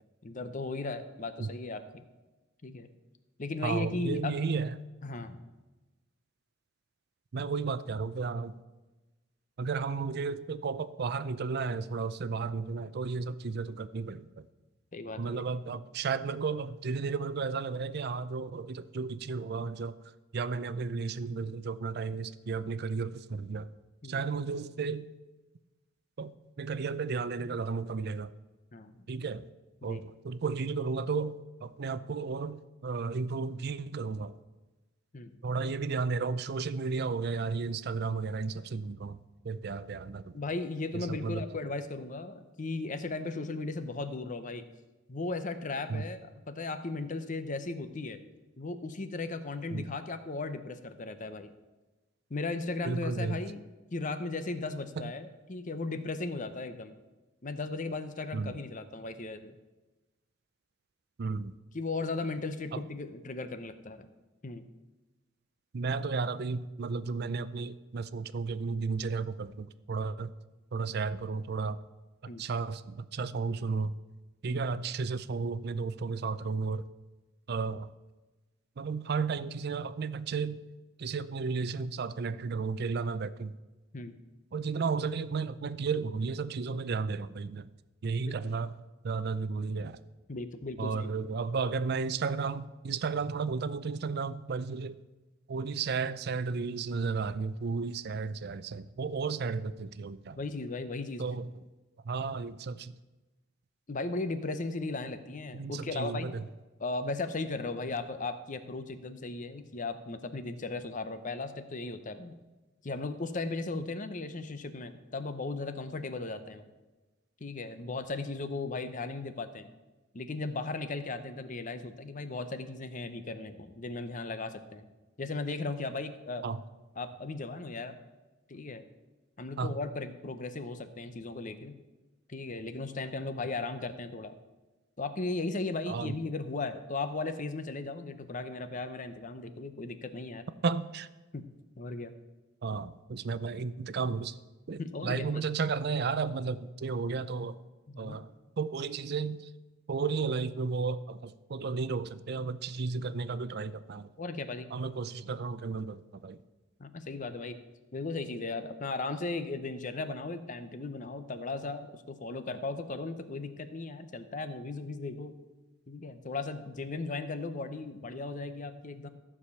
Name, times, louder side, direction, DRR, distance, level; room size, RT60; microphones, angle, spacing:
voice 1, 0.2-2.0 2.6-2.9 3.4-4.4 5.0-5.4 14.9-15.4 24.0-24.2 28.7-29.0 29.8-30.0 35.1-35.4 40.3-44.6 45.1-48.2 48.6-51.5 52.3-53.6 53.9-56.9 57.4-59.5 61.7-64.1 64.4-64.7 72.3-72.4 74.5-74.6 83.9-84.2 88.3-88.4 90.3-91.1 100.4-101.2 103.9-106.3 106.8-112.3 112.8-116.6 117.4-119.7 120.1-124.9 125.2-126.4 127.0-127.9 128.5-128.8 129.4-131.8 132.3-134.4 135.0-140.4 141.3-141.4 141.8-142.1 144.8-145.4 147.9-148.2 154.2-154.7 156.8-157.6 157.9-165.3 165.9-169.1, left 3 dB, 40° left, 10 dB, 0.8 m, -36 dB
voice 2, 3.6-4.8 7.3-8.5 9.6-14.5 15.2-20.0 20.3-23.7 24.0-25.1 26.2-28.3 29.1-29.5 29.8-34.3 35.4-40.3 40.9-41.4 45.9-46.1 49.7-49.9 52.8-53.4 55.0-55.1 58.3-58.6 61.2-61.5 62.7-62.8 65.7-70.3 70.7-71.8 72.2-73.9 74.4-76.9 77.5-77.9 78.8-80.6 81.0-83.5 84.5-87.7 88.0-88.7 89.0-90.0 90.8-95.0 95.5-100.4 101.2-101.5 102.0-103.0 105.5-106.4 126.4-126.6 129.6-129.8 135.9-136.2 140.6-141.1 142.6-144.4 144.7-147.6 148.0-148.3 148.6-149.5 149.9-154.1 154.7-156.4, right 4 dB, 55° right, 15 dB, 0.5 m, -33 dB
14.5 x 4.9 x 6.9 m, 1.1 s
head